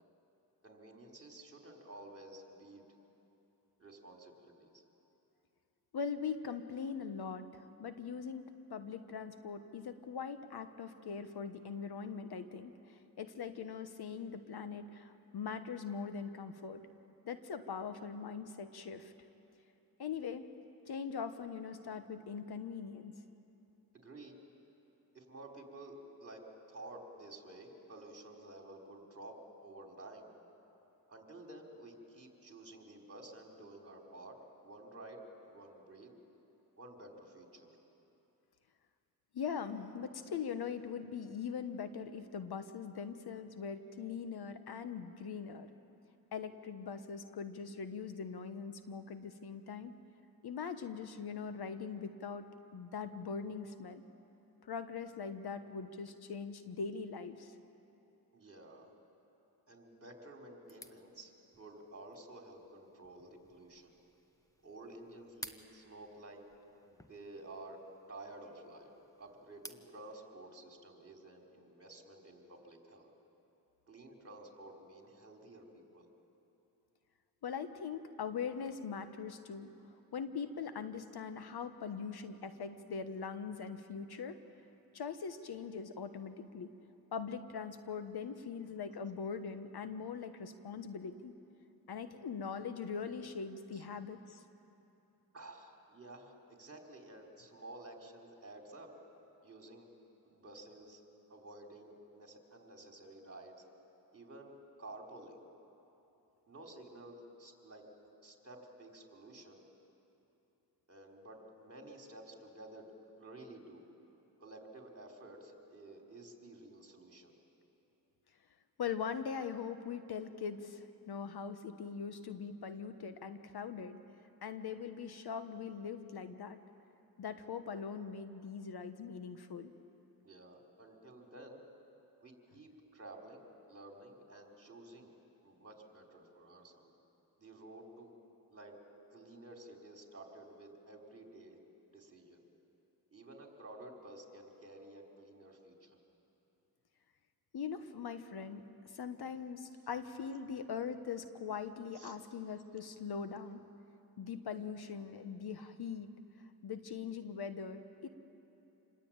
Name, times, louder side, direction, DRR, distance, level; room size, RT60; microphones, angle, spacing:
voice 1, 0.6-2.8 3.8-4.8 23.9-24.4 25.1-30.3 31.1-36.1 36.8-37.8 58.3-58.9 59.7-63.9 64.6-66.4 66.8-67.8 68.1-68.9 69.2-73.1 73.9-76.1 93.7-93.8 95.3-98.9 99.4-99.9 100.2-101.0 101.3-103.6 104.1-105.4 106.5-107.9 108.2-109.6 110.9-112.9 113.2-113.8 114.4-117.3 130.2-131.6 132.2-133.4 133.7-135.1 135.4-136.9 137.4-138.1 138.5-138.8 139.1-141.6 141.9-142.4 143.1-146.0 152.0-152.2, right 2 dB, 35° right, 1 dB, 4.4 m, -52 dB
voice 2, 5.9-16.8 17.2-19.1 20.0-20.5 20.9-23.1 39.3-45.7 46.3-49.9 50.4-52.5 52.7-54.0 54.6-57.5 77.4-79.7 80.1-84.4 84.9-86.7 87.1-91.3 91.9-94.4 118.8-124.0 124.4-126.6 127.2-129.7 147.5-153.6 154.2-156.1 156.6-158.1, left 6 dB, 70° left, 9 dB, 1.3 m, -41 dB
sound 1, 60.6-69.9, left 1 dB, 10° left, 1.2 m, -56 dB
27.5 x 21.0 x 8.9 m, 2.9 s
cardioid pair, 75°, 39 cm